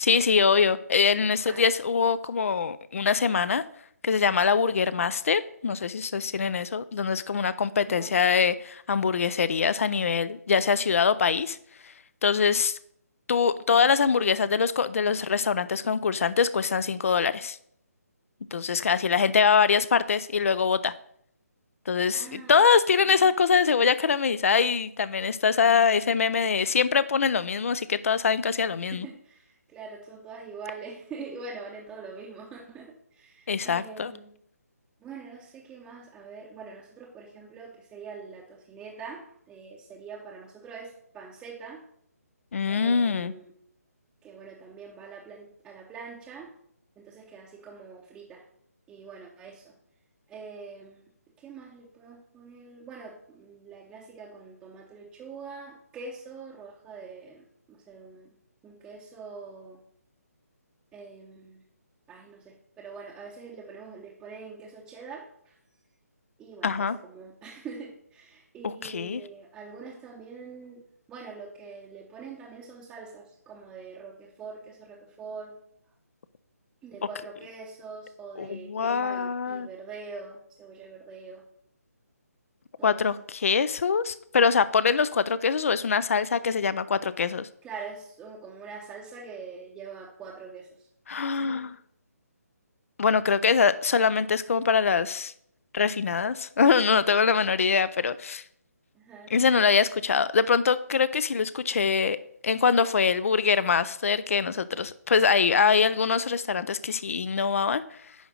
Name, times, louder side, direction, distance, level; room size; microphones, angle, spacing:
voice 1, 0.0-3.6 4.0-11.6 12.2-12.8 13.3-17.6 18.5-20.9 21.9-29.1 33.5-34.1 42.5-43.3 66.6-67.0 68.6-69.2 78.4-79.7 82.8-83.1 83.4-87.5 91.1-91.7 93.0-95.3 95.7-98.4 99.3-102.2 102.4-107.8, left 6 dB, 55° left, 0.5 m, -23 dB
voice 2, 1.3-1.7 7.8-8.1 22.1-22.7 23.1-23.3 28.9-34.3 35.0-41.8 42.7-43.5 44.2-46.5 47.0-48.4 48.9-49.8 50.3-51.1 51.4-58.3 58.6-59.8 60.9-61.6 62.1-65.6 66.4-70.8 71.1-75.6 76.8-81.4 82.8-83.1 87.0-87.1 87.6-90.9 91.4-91.6 98.9-99.3, right 4 dB, 10° right, 0.8 m, -44 dB
10.0 x 3.8 x 6.3 m
figure-of-eight pair, 150°, 9 cm